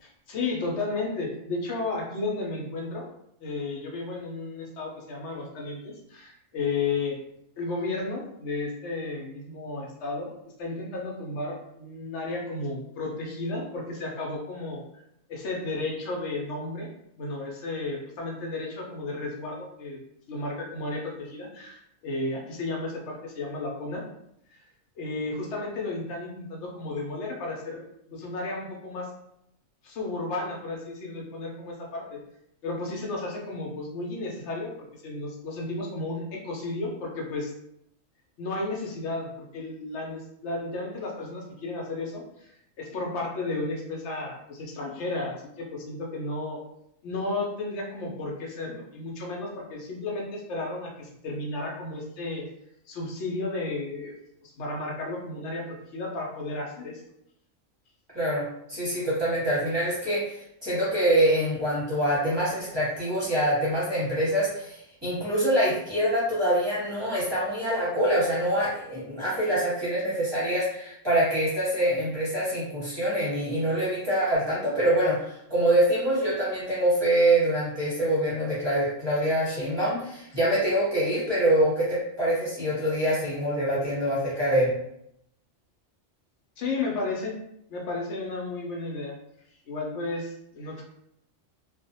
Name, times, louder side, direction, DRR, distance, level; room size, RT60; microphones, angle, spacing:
voice 1, 0.0-3.1 3.4-7.2 7.6-10.3 10.6-14.8 15.3-16.9 17.2-20.0 20.3-24.0 24.5-24.6 25.0-27.8 28.1-29.1 29.8-32.2 32.6-34.7 35.0-37.5 38.4-42.5 42.8-46.6 47.0-52.5 52.9-54.1 54.4-57.0 86.6-87.3 87.7-89.1 89.7-90.8, left 2 dB, 70° left, -1 dB, 0.8 m, -33 dB
voice 2, 58.1-64.8 65.0-84.7, right 1 dB, 25° right, -9 dB, 0.7 m, -25 dB
2.4 x 2.0 x 2.6 m, 0.76 s
omnidirectional pair, 1.3 m